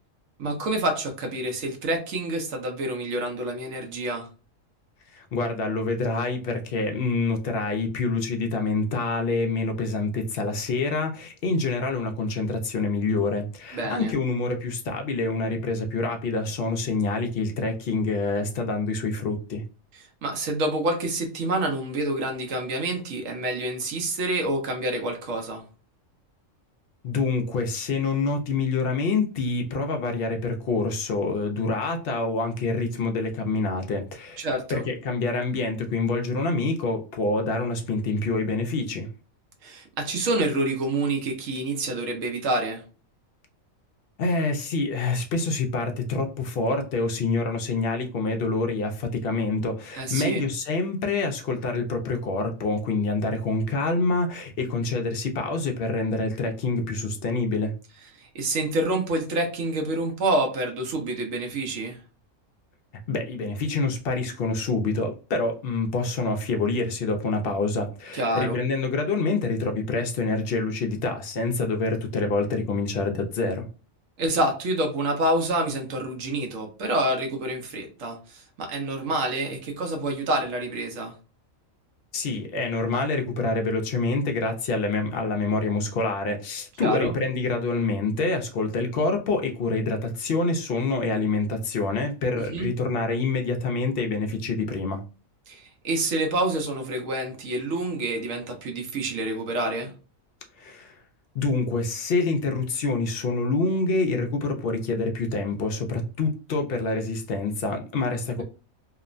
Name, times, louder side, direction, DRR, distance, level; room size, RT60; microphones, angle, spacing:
voice 1, 0.4-4.3 13.7-14.1 19.9-25.6 34.4-34.8 39.6-42.8 49.9-50.4 58.1-62.0 68.1-68.5 74.2-81.1 86.8-87.1 92.3-92.7 95.5-99.9, right 1 dB, 75° right, 3 dB, 1.1 m, -27 dB
voice 2, 5.1-19.6 27.0-34.4 34.7-39.1 44.2-57.7 63.1-73.7 82.1-95.0 100.6-101.0 101.3-108.4, left 3 dB, 65° left, 4 dB, 0.6 m, -26 dB
2.9 x 2.1 x 2.4 m, 0.34 s
omnidirectional pair, 1.4 m